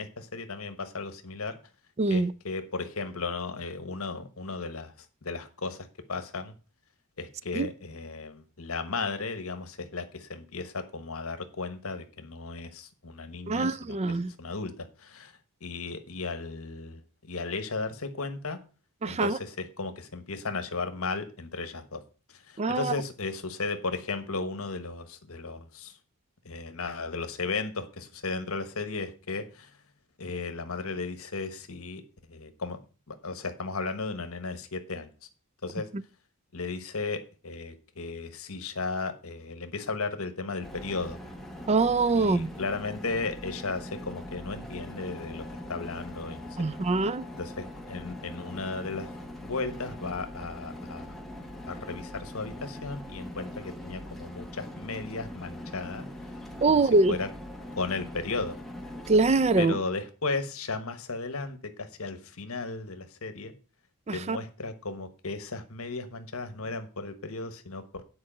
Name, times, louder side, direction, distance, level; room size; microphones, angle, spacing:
voice 1, 0.0-1.6 2.1-6.5 7.2-14.0 14.4-17.0 17.3-18.6 19.0-22.0 22.3-26.0 26.4-29.8 30.2-32.0 32.3-32.8 33.1-35.1 35.6-35.9 36.5-41.2 42.1-46.5 47.3-49.1 49.4-51.2 51.7-56.1 56.7-57.3 57.7-58.6 59.6-63.5 64.1-68.0, left 3 dB, 70° left, 1.2 m, -35 dB
voice 2, 2.0-2.3 7.5-7.7 13.5-14.3 19.0-19.4 22.6-22.9 41.7-42.5 46.6-47.2 56.6-57.2 59.1-59.8 64.1-64.4, right 3 dB, 30° right, 0.4 m, -24 dB
sound 1, 40.6-59.7, left 1 dB, ahead, 1.3 m, -42 dB
9.5 x 4.8 x 7.5 m
head